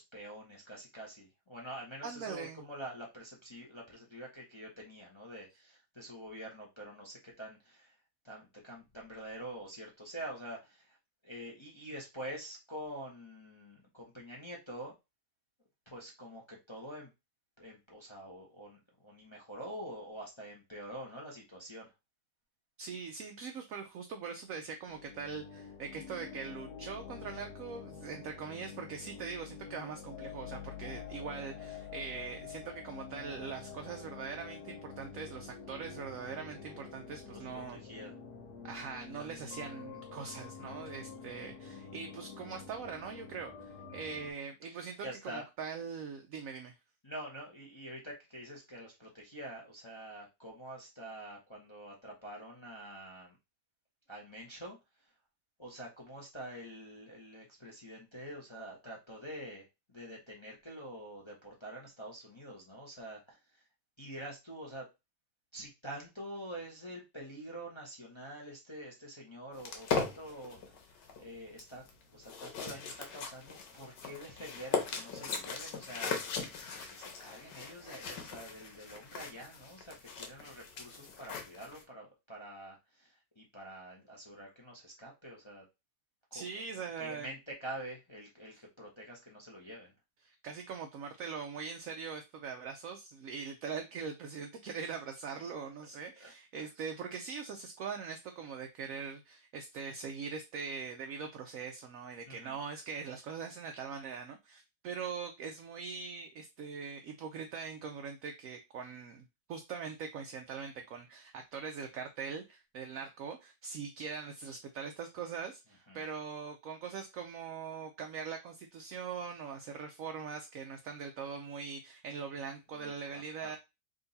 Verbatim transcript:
peones, casi casi. Bueno, al menos Ándale. Eso es como la, la, percepci- la perspectiva que, que yo tenía, ¿no? De, de su gobierno, pero no sé qué tan, tan, tan, tan verdadero o cierto sea. O sea, eh, y, y después con, con Peña Nieto, pues como que todo, em- em- o sea, o, o- o ni mejoró o, o hasta empeoró, ¿no? La situación. Sí, sí, sí, pues por- justo por eso te decía como que tal, de que esto de que luchó contra el narco, entre comillas, porque sí, te digo, siento que va más complejo, o sea, porque igual eh, siento que como tal las cosas verdaderamente importantes, los actores verdaderamente importantes, pues Los no, protegía. ajá, no les hacían cosas, ¿no? Este, y pues como hasta ahora, ¿no? Yo creo. Eh, y pues Y siento que como hasta, tal, dime, dime. no, no, y, y ahorita que, que dices que los protegía, o sea, como hasta cuando atraparon a, al Mencho, o sea, cómo hasta el, el expresidente, o sea, trató de, de detener que lo deportaran a Estados Unidos, ¿no? O sea, y dirás tú, o sea, si tanto es el peligro nacional este, este señor, o, o tanto eh, está, o sea, tanto daño está causando, ¿por qué defendían que no se lo lleven? O sea, que se encarguen ellos de, o sea, del, del hombre allá, ¿no? O sea, que tienen los recursos para cuidarlo, para, para, y para asegurar que no se escape, o sea, co- Sí, o ¿en qué sea, mente cabe el, el que protejas que no se lo lleven? casi como tomártelo muy en serio esto de abrazos y literal que el presidente quiere ir a abrazarlo o no sé, este, porque sí, o sea, se escudan en esto como de querer, este, seguir este debido proceso, ¿no? Y de que Ujú. no, es que las cosas se hacen de tal manera, ¿no? Pero es muy, este, hipócrita e incongruente que con, justamente coincidentalmente con actores del cartel, del narco, sí quieran este, respetar estas cosas, Ujú. pero con cosas como cambiar la constitución o hacer reformas que no están del todo muy en lo blanco de Muy, la ajá. legalidad,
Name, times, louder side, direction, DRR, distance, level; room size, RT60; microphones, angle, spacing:
voice 1, 0.0-7.9 8.2-11.0 11.2-14.9 15.9-17.1 17.6-21.9 37.3-38.1 41.3-41.4 44.7-45.5 47.0-53.4 54.1-54.8 55.6-63.4 64.0-64.9 65.5-71.8 72.1-76.2 76.7-85.6 86.3-86.6 87.0-89.9 96.2-96.3 96.8-96.9 102.3-102.6 115.9-116.0 122.7-123.6, right 1 dB, 20° left, -3 dB, 0.8 m, -46 dB
voice 2, 2.0-2.6 22.8-37.8 38.6-43.5 43.9-46.8 86.3-87.3 90.2-109.2 109.5-123.6, right 6 dB, 70° right, 4 dB, 0.8 m, -42 dB
sound 1, 24.9-44.3, left 6 dB, 70° left, 1.3 m, -47 dB
sound 2, 69.6-81.8, left 5 dB, 85° left, 1.5 m, -39 dB
3.8 x 2.8 x 4.0 m, 0.24 s
omnidirectional pair, 1.8 m